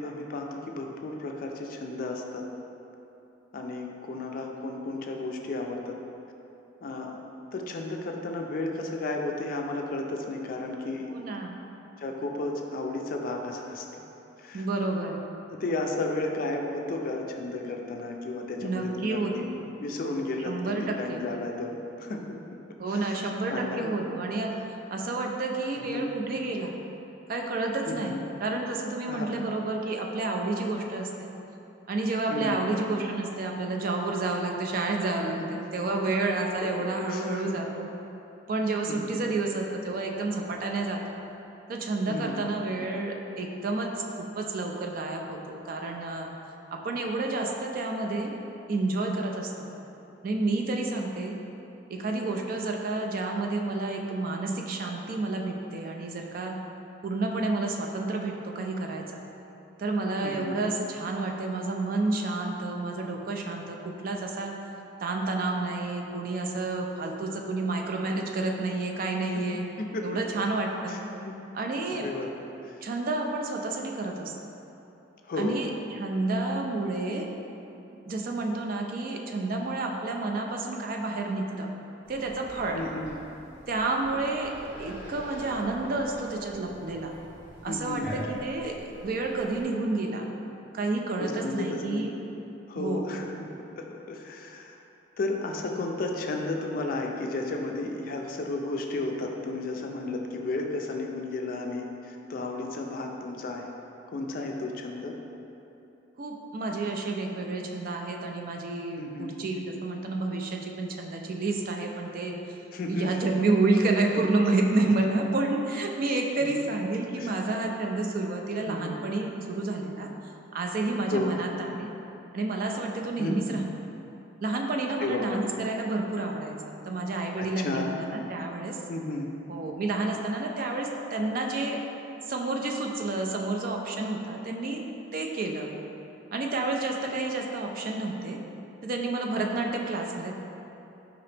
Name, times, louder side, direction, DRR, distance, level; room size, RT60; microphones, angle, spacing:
voice 1, 0.0-2.4 3.5-6.0 6.8-7.2 7.5-11.1 12.0-14.0 14.4-14.6 15.5-19.5 19.8-20.6 20.8-22.2 22.9-24.0 25.7-26.1 27.9-28.2 29.1-29.3 32.3-32.7 37.0-37.5 38.9-39.2 42.1-42.5 60.2-60.6 69.3-70.1 70.9-71.3 71.9-72.3 72.6-72.7 75.2-75.6 82.7-83.1 84.1-84.2 87.7-88.1 91.2-92.0 92.7-93.5 93.7-94.8 95.2-103.7 104.1-105.1 109.0-109.3 112.7-113.1 114.1-114.2 116.5-116.6 117.2-117.3 118.7-118.9 121.1-121.4 123.2-123.6 125.0-125.3 127.4-127.9 128.9-129.3, left 2 dB, 50° left, 2 dB, 0.3 m, -33 dB
voice 2, 11.1-11.6 14.5-15.2 18.6-19.5 20.5-21.2 22.8-24.5 24.9-26.8 27.3-31.3 31.9-37.9 38.5-41.2 41.7-43.9 44.2-46.3 46.7-48.3 48.7-49.7 50.2-51.4 51.9-56.6 57.0-59.2 59.8-63.8 64.0-64.5 65.0-69.7 70.0-71.0 71.5-72.1 72.8-74.3 75.4-77.3 78.1-81.7 82.1-82.9 83.7-84.5 84.8-87.1 87.6-90.2 90.7-92.1 92.7-93.1 106.2-112.6 112.9-120.1 120.5-121.9 122.3-123.7 124.4-128.8 129.5-131.8 132.3-134.8 135.1-135.7 136.3-138.4 138.8-140.3, right 2 dB, 50° right, 2 dB, 0.4 m, -30 dB
sound 1, 82.0-89.7, equal, 5° right, 1.4 m, -44 dB
4.9 x 2.8 x 3.3 m, 2.9 s
head